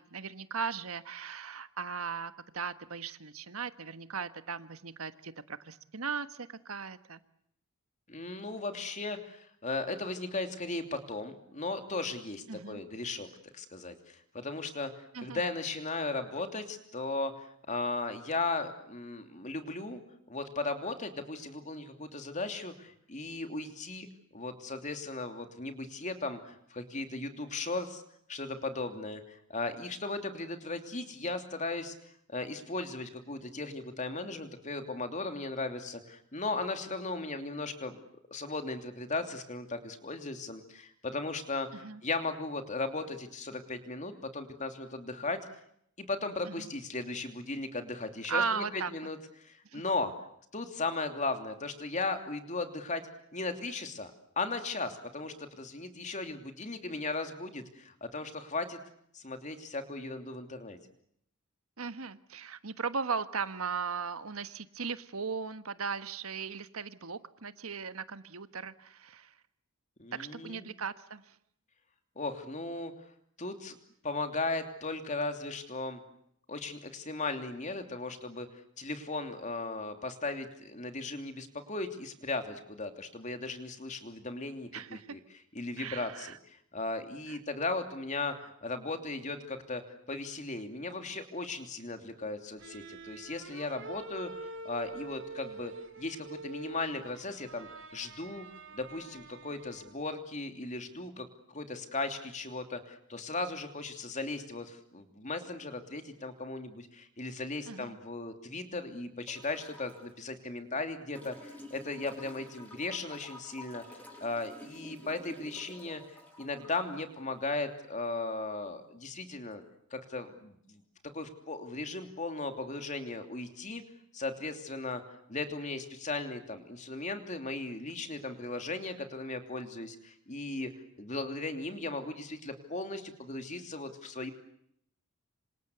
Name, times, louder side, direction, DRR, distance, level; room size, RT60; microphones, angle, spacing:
voice 1, 0.0-7.2 12.5-12.8 15.1-15.4 41.7-42.0 46.4-46.7 48.3-48.9 49.7-49.8 61.8-69.3 70.2-71.3 84.7-85.2 85.8-86.4 87.3-87.4 107.6-108.0, right 5 dB, 80° right, 12 dB, 1.4 m, -37 dB
voice 2, 8.1-13.3 13.5-20.0 20.3-24.1 24.3-28.0 28.3-31.9 32.3-38.0 38.3-45.4 46.0-50.1 50.5-53.0 53.3-54.1 54.4-58.8 59.1-60.8 70.0-70.7 72.2-72.9 73.4-73.8 74.0-76.0 76.5-78.5 78.8-85.2 85.5-98.5 98.7-113.8 114.2-116.0 116.4-119.6 119.9-120.8 121.1-123.8 124.1-125.0 125.3-134.3, left 3 dB, 35° left, 7 dB, 2.9 m, -37 dB
sound 1, 92.6-100.1, right 3 dB, 60° right, 2.6 m, -46 dB
sound 2, 109.3-110.1 111.2-118.2 119.5-119.6, left 1 dB, 5° left, 7.5 m, -51 dB
27.0 x 26.5 x 8.1 m, 0.72 s
head